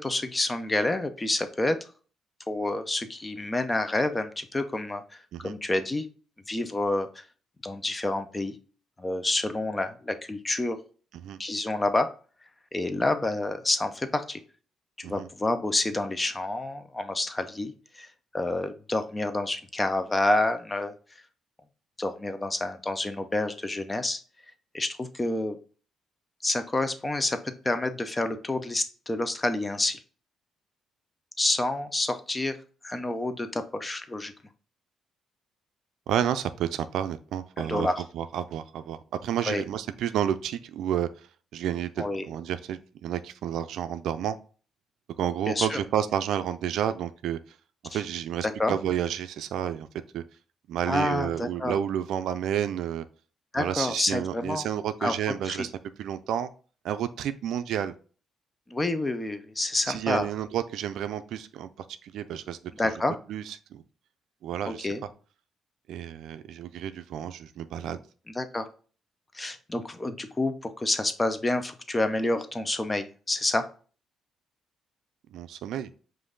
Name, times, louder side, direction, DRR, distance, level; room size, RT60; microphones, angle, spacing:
voice 1, 0.0-1.8 2.5-6.0 6.5-7.2 7.6-8.6 9.0-10.8 11.4-12.1 12.7-14.4 15.0-18.1 18.3-20.9 22.0-24.2 24.7-25.6 26.4-30.0 31.4-32.6 32.8-34.3 37.6-38.0 39.5-39.6 42.0-42.3 45.5-45.8 47.9-48.0 48.4-48.8 50.9-51.8 53.5-54.7 55.0-55.1 55.5-55.7 58.7-60.3 62.8-63.2 64.7-65.0 68.3-68.7 69.3-73.7, left 2 dB, 20° left, 10 dB, 0.6 m, -28 dB
voice 2, 36.1-37.9 38.1-41.1 41.5-44.4 45.2-47.4 47.9-49.9 50.1-50.2 50.7-53.1 53.5-55.7 56.0-56.5 56.8-57.9 59.9-61.7 62.0-62.6 63.3-63.8 64.4-64.9 65.9-68.0 75.3-75.9, right 10 dB, 80° right, 11 dB, 0.4 m, -30 dB
5.1 x 2.6 x 3.8 m, 0.39 s
cardioid pair, 90°, 0 cm